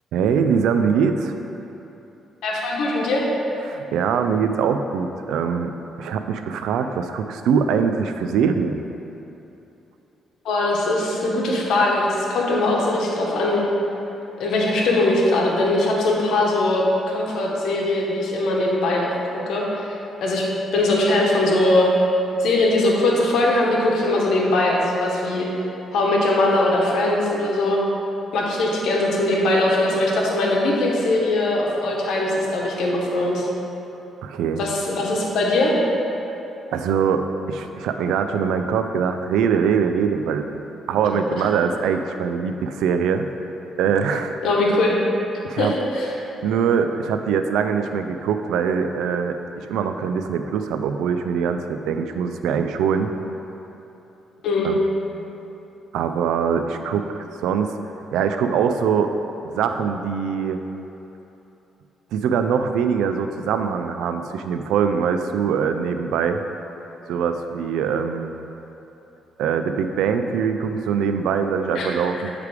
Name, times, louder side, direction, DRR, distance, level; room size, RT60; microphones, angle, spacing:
voice 1, 0.1-1.3 3.7-5.7 6.0-8.8 34.2-34.6 36.7-40.6 40.9-43.3 43.8-44.4 45.4-45.7 46.4-49.4 49.6-53.1 54.6-54.8 55.9-57.7 58.1-59.1 59.4-60.6 62.1-66.4 67.1-68.3 69.4-72.3, right 6 dB, 85° right, 7 dB, 0.3 m, -22 dB
voice 2, 2.4-3.2 10.4-13.7 14.4-19.1 19.5-20.5 20.7-21.9 22.4-25.6 25.9-27.8 28.3-33.5 34.6-35.7 41.4-41.5 44.4-45.0 45.6-46.1 54.4-54.7 71.7-71.9, left 2 dB, 75° left, -2 dB, 1.1 m, -21 dB
8.2 x 3.3 x 4.8 m, 2.9 s
cardioid pair, 90°, 0 cm